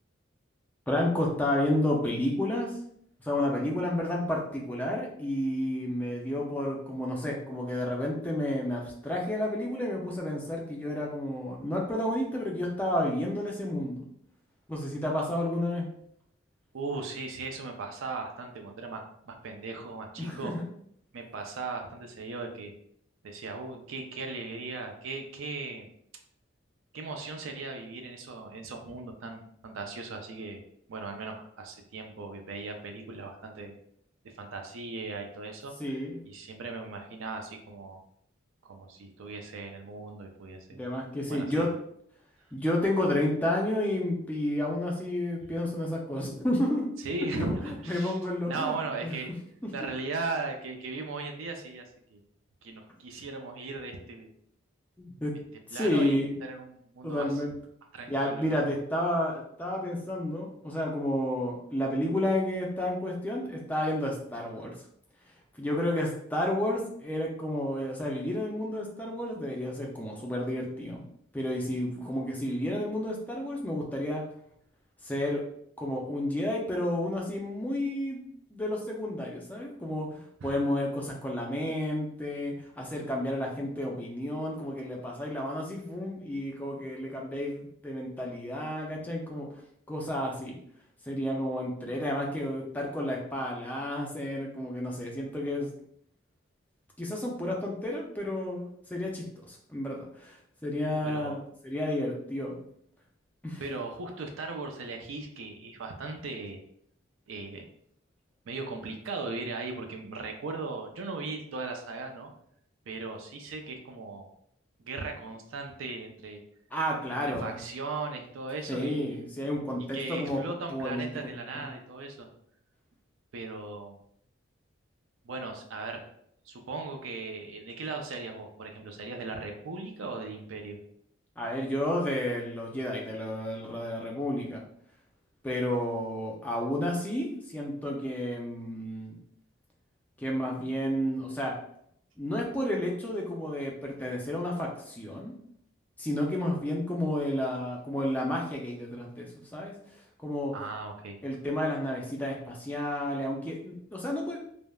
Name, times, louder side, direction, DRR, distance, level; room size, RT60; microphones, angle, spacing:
voice 1, 0.9-2.8 3.2-14.1 14.7-15.9 20.2-20.6 35.8-36.2 40.7-41.7 42.5-46.9 47.2-48.8 49.0-49.1 49.6-49.7 55.0-55.3 55.7-56.4 57.0-57.5 58.1-64.7 65.6-71.0 71.3-74.2 75.0-75.4 75.8-78.2 78.5-89.6 89.9-90.6 91.1-95.7 97.0-102.6 103.4-103.6 116.7-117.6 118.7-120.4 120.7-121.3 121.6-121.7 131.4-134.6 135.4-139.2 140.2-141.6 142.2-145.3 146.0-149.7 150.2-150.5 151.2-154.4, left 1 dB, 10° left, -1 dB, 0.4 m, -31 dB
voice 2, 16.7-20.5 21.1-22.7 23.2-25.9 26.9-30.6 30.9-33.8 34.2-35.7 36.3-38.0 38.6-40.8 41.3-41.7 47.0-48.2 48.5-49.4 49.7-51.8 52.1-52.2 52.6-54.3 55.7-57.3 57.9-58.6 80.4-80.5 101.0-101.4 103.6-106.6 107.3-107.7 108.5-112.3 112.9-114.3 114.8-116.4 117.1-119.2 119.9-122.3 123.3-124.0 125.2-126.1 126.5-130.8 150.5-151.2, right 3 dB, 80° right, 3 dB, 0.4 m, -38 dB
3.3 x 2.0 x 2.2 m, 0.69 s
head